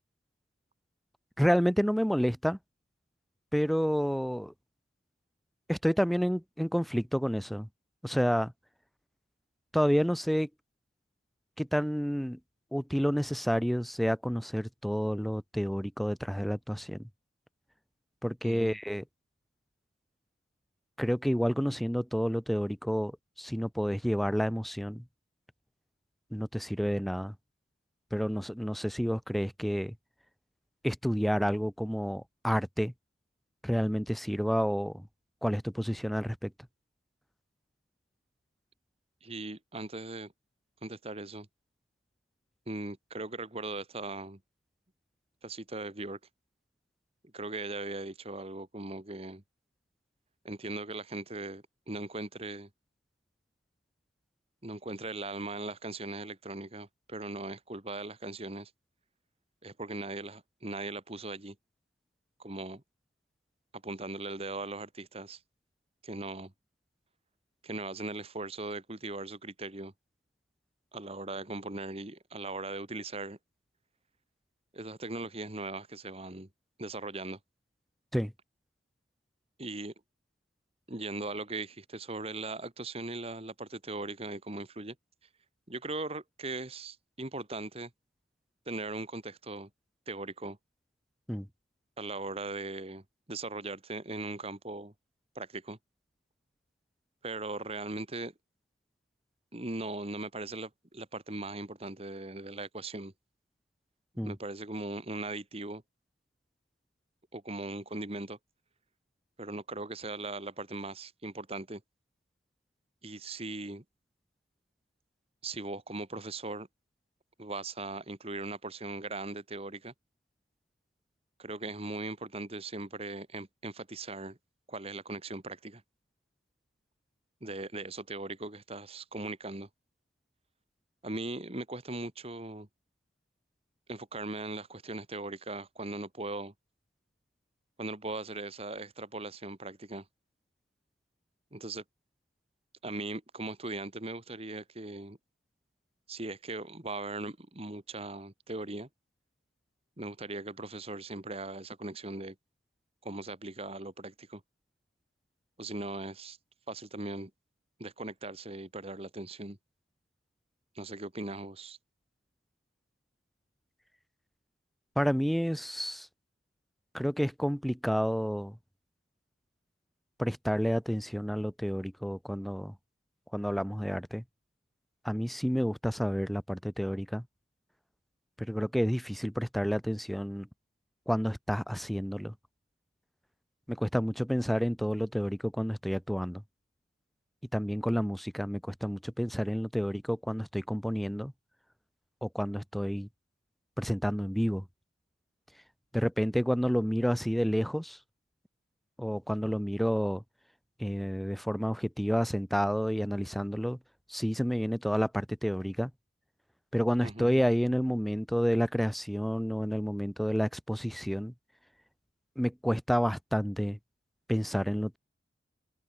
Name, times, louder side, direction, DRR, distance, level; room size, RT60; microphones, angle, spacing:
voice 1, 1.4-2.6 3.5-4.5 5.7-7.7 8.0-8.5 9.7-10.5 11.6-12.4 12.7-17.1 18.2-19.0 21.0-25.0 26.3-27.3 28.1-29.9 30.8-32.9 33.6-35.1 35.4-36.5 78.1-78.3 91.3-91.5 104.2-104.3 165.0-166.1 166.9-168.6 170.2-172.7 173.3-174.2 175.0-177.2 178.4-180.5 181.1-182.3 183.7-186.4 187.5-191.3 192.2-193.1 193.8-194.6 195.9-198.0 199.0-200.2 200.8-203.8 204.1-205.9 206.7-211.3 212.4-213.8 214.3-215.0, equal, ahead, 0.9 m, -29 dB
voice 2, 18.4-18.8 39.2-40.3 40.8-41.5 42.7-44.4 45.4-46.2 47.3-49.4 50.4-52.7 54.6-58.7 59.6-61.6 62.4-62.8 63.7-65.4 66.0-66.5 67.6-69.9 70.9-73.4 74.7-76.5 76.8-77.4 79.6-79.9 80.9-85.0 85.7-87.9 88.7-89.7 90.1-90.6 92.0-93.0 93.3-94.9 95.4-95.8 97.2-98.3 99.5-103.1 104.1-105.8 107.3-108.4 109.4-111.8 113.0-113.8 115.4-116.7 117.4-119.9 121.4-124.4 124.7-125.8 127.4-129.7 131.0-132.7 133.9-136.5 137.8-140.1 141.5-141.8 142.8-145.2 146.1-148.9 150.0-152.4 153.0-154.4 155.6-156.4 156.7-157.3 157.8-159.6 160.8-161.8 207.0-207.3, right 2 dB, 30° right, 1.9 m, -39 dB
open air
head